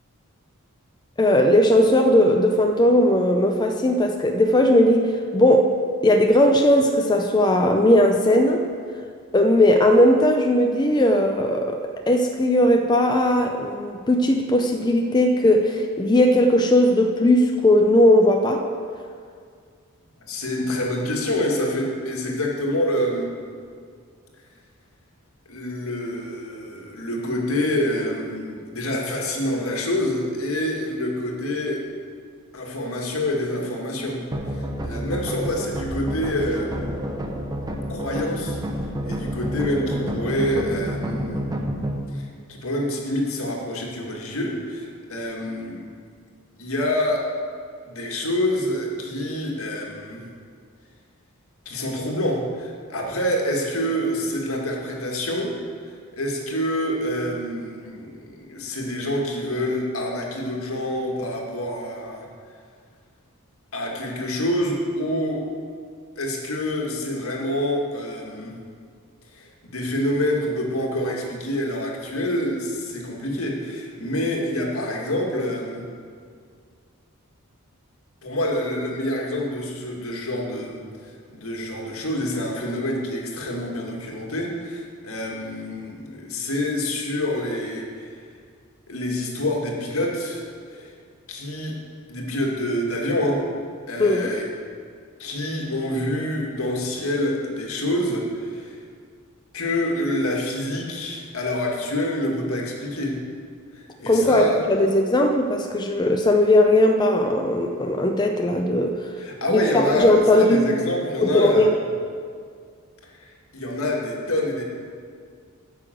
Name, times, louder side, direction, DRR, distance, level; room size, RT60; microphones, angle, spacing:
voice 1, 1.2-5.7 6.0-8.6 9.3-11.8 12.1-18.6 94.0-94.3 104.1-109.0 109.5-110.7 111.2-111.7, left 1 dB, 20° left, 3 dB, 0.5 m, -18 dB
voice 2, 20.2-23.3 25.5-31.8 32.5-34.2 34.5-36.9 37.9-41.4 42.1-45.8 46.6-47.3 47.8-50.3 51.7-55.6 55.8-62.3 63.7-65.5 66.2-68.5 69.3-75.8 78.2-88.2 88.9-90.9 91.3-91.8 92.1-93.5 93.9-94.5 95.2-98.8 99.5-103.2 103.7-104.6 109.2-111.8 113.0-113.3 113.5-114.6, left 1 dB, 75° left, -1 dB, 1.9 m, -27 dB
sound 1, 34.3-42.0, equal, 20° right, 0.8 m, -29 dB
9.5 x 5.9 x 7.8 m, 2.1 s
head